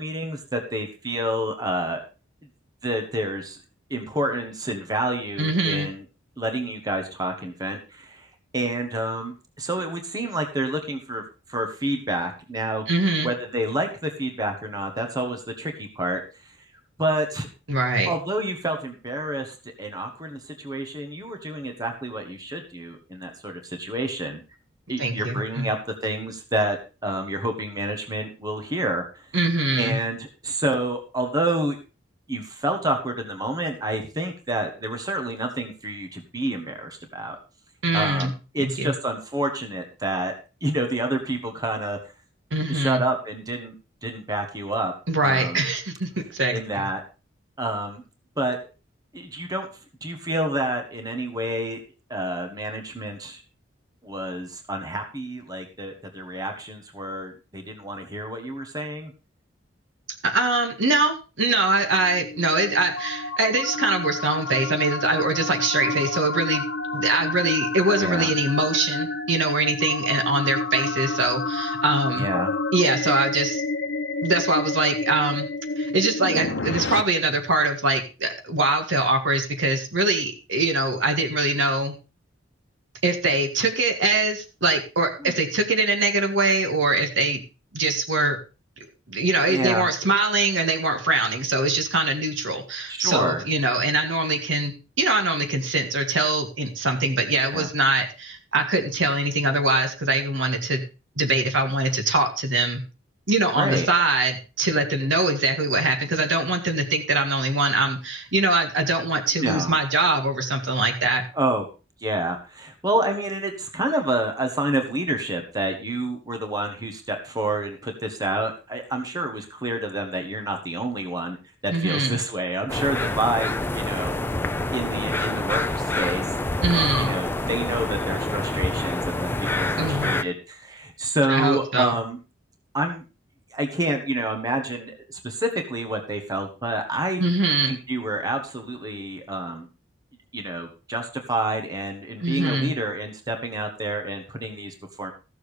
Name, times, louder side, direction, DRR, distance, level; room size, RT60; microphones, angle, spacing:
voice 1, 0.0-2.0 2.8-3.6 3.9-6.0 6.4-8.3 8.5-11.2 11.5-12.8 13.2-16.2 17.0-17.5 18.0-24.4 24.9-29.2 29.8-31.8 32.3-37.4 37.9-40.3 40.6-42.0 42.7-43.7 44.0-44.9 45.2-45.6 46.5-47.0 47.6-48.0 48.4-48.6 49.1-49.7 50.0-51.8 52.1-53.4 54.0-59.1 65.9-66.0 68.0-68.3 72.2-72.5 85.2-85.4 89.5-89.9 92.9-93.4 97.5-97.7 103.5-103.9 109.4-109.8 111.3-111.6 112.0-121.4 121.6-124.2 124.7-126.6 127.0-132.2 132.7-133.0 133.5-137.2 137.7-139.7 140.3-145.1, right 1 dB, 20° right, 5 dB, 1.5 m, -28 dB
voice 2, 5.4-5.9 12.9-13.3 17.7-18.1 25.0-25.7 29.3-30.0 37.8-38.3 38.6-38.9 42.5-43.0 45.1-46.8 60.2-66.6 66.9-72.3 72.7-73.6 74.2-75.5 75.8-82.0 83.0-87.4 87.7-88.4 89.1-100.8 101.2-102.8 103.3-111.2 121.7-122.2 126.6-127.1 129.8-130.1 131.3-131.9 137.2-137.8 142.2-142.7, right 2 dB, 75° right, 6 dB, 2.0 m, -23 dB
sound 1, 61.9-77.0, left 3 dB, 60° left, 1.0 m, -29 dB
sound 2, 122.7-130.2, left 2 dB, 10° left, 0.5 m, -27 dB
14.0 x 7.0 x 5.0 m, 0.32 s
head